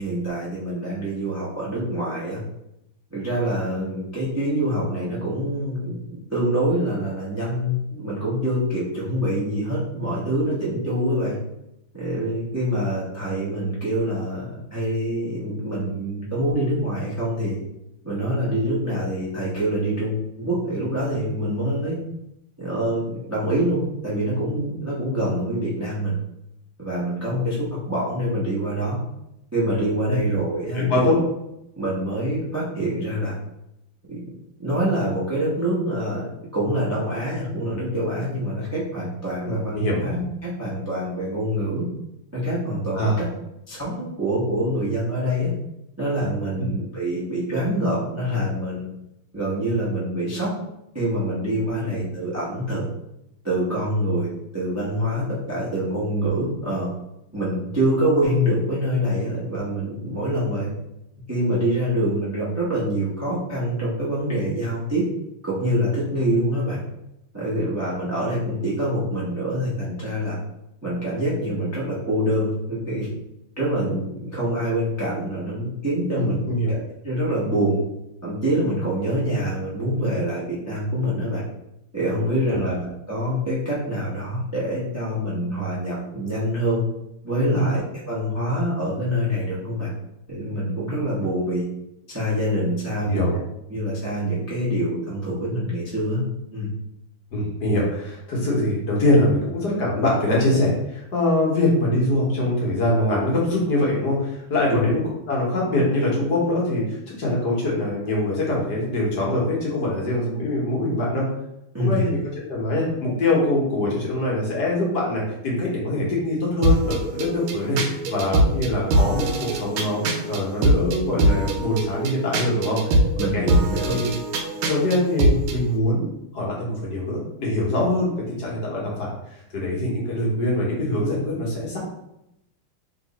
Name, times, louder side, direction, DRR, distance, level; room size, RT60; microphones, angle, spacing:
voice 1, 0.0-2.4 3.1-5.9 6.3-11.4 11.9-17.6 18.0-22.0 22.6-26.1 26.8-29.0 29.5-31.2 31.8-33.3 34.1-34.2 34.6-36.2 36.5-41.8 42.3-43.3 43.7-45.5 46.0-48.8 49.3-50.5 50.9-52.8 53.4-54.3 54.5-56.9 57.3-60.7 61.3-65.0 65.4-66.8 67.3-70.3 70.8-73.1 73.6-76.4 76.7-76.8 77.0-77.8 78.2-81.4 81.9-86.8 87.2-89.9 90.3-91.6 92.1-93.4 93.7-96.2 96.5-96.7 104.7-104.8 111.7-112.0 123.2-124.0, equal, 20° right, -7 dB, 0.4 m, -25 dB
voice 2, 30.7-31.2 39.4-40.0 42.9-43.2 46.6-46.7 51.8-51.9 76.1-76.7 82.5-82.7 87.5-87.7 93.0-93.3 97.3-105.0 105.3-111.3 111.8-123.0 123.3-123.4 123.8-124.2 124.7-126.1 126.3-129.1 129.5-131.8, left 1 dB, 55° left, -4 dB, 1.5 m, -23 dB
sound 1, 116.6-125.6, right 1 dB, 80° right, 1.5 m, -22 dB
3.4 x 3.1 x 4.0 m, 0.85 s
omnidirectional pair, 2.4 m